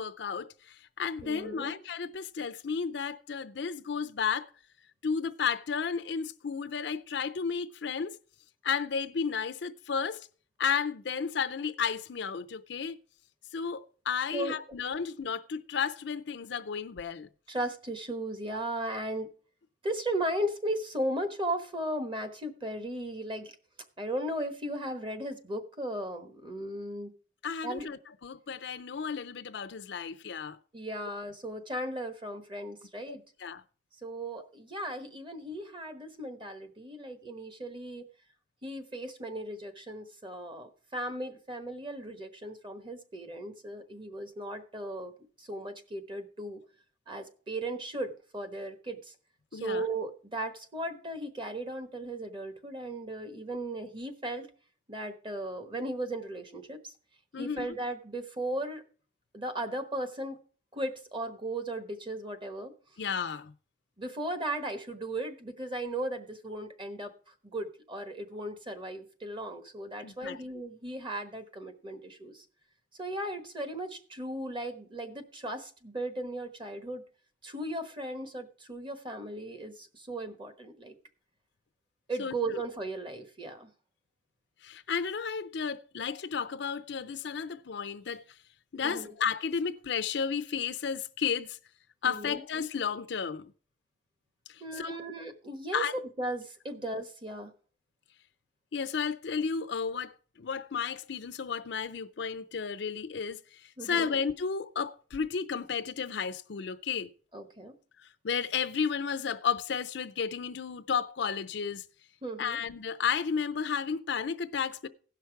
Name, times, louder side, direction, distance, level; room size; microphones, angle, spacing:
voice 1, 0.0-4.5 5.0-8.2 8.6-10.3 10.6-13.0 13.5-17.3 27.4-30.6 33.1-33.6 49.5-49.9 57.3-57.8 63.0-63.5 70.0-70.4 82.2-82.6 84.6-88.2 88.7-91.6 92.0-93.4 94.5-95.1 95.7-95.9 98.7-107.1 108.2-111.8 112.4-114.9, left 6 dB, 65° left, 0.5 m, -33 dB
voice 2, 1.2-1.8 14.3-14.5 17.5-19.3 19.8-23.5 24.0-27.1 27.6-27.9 30.7-33.2 34.0-38.0 38.6-45.1 45.4-46.6 47.1-49.1 49.5-54.5 54.9-56.9 57.4-58.8 59.3-60.4 60.7-62.7 64.0-67.1 67.4-72.4 73.0-77.0 77.4-81.0 82.1-83.7 88.8-89.1 92.0-92.4 94.6-95.8 96.2-97.5 103.8-104.1 107.3-107.7 112.2-112.6, right 1 dB, 25° right, 1.2 m, -36 dB
16.5 x 5.8 x 4.7 m
head